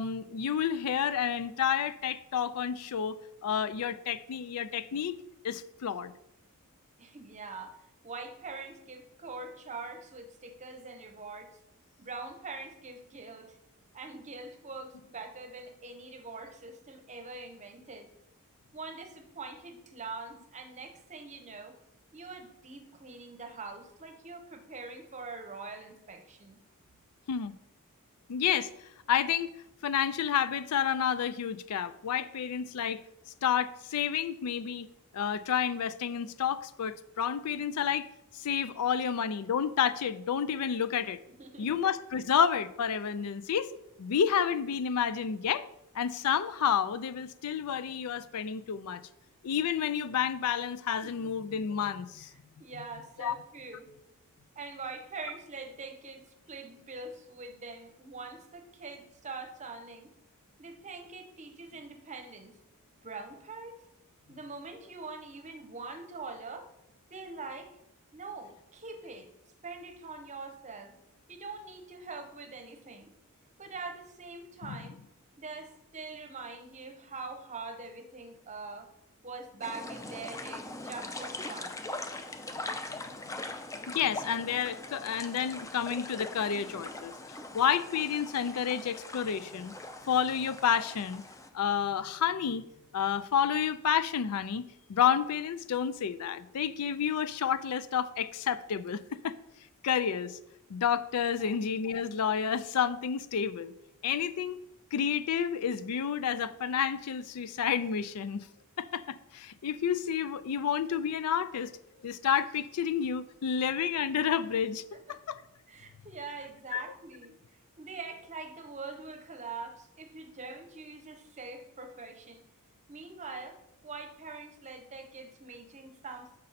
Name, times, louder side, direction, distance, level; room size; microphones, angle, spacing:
voice 1, 0.0-5.2 5.4-6.1 27.3-27.6 28.3-28.7 29.1-29.5 29.8-33.0 33.4-34.9 35.1-38.1 38.3-41.2 41.6-43.7 44.0-45.6 45.9-49.0 49.4-52.3 53.2-53.3 74.6-74.8 82.9-83.0 83.9-89.8 90.1-91.2 91.5-92.7 92.9-99.4 99.8-100.4 100.7-103.7 104.0-104.6 104.9-108.5 108.8-111.7 112.0-114.8 115.1-115.4 116.7-116.8, left 8 dB, 80° left, 0.4 m, -30 dB
voice 2, 7.0-11.6 12.0-13.6 13.9-18.1 18.7-21.8 22.1-26.6 41.3-41.8 51.0-51.3 52.2-53.9 54.6-60.1 60.6-62.5 63.0-63.8 64.3-66.7 67.1-67.7 68.1-69.3 69.6-71.0 71.3-73.1 73.6-74.9 75.4-78.9 79.2-81.8 101.4-101.6 114.9-115.2 115.7-117.4 117.8-122.4 122.9-126.4, right 3 dB, 35° right, 0.8 m, -44 dB
sound 1, 79.6-91.5, left 2 dB, 15° left, 0.5 m, -41 dB
7.8 x 5.3 x 4.1 m
head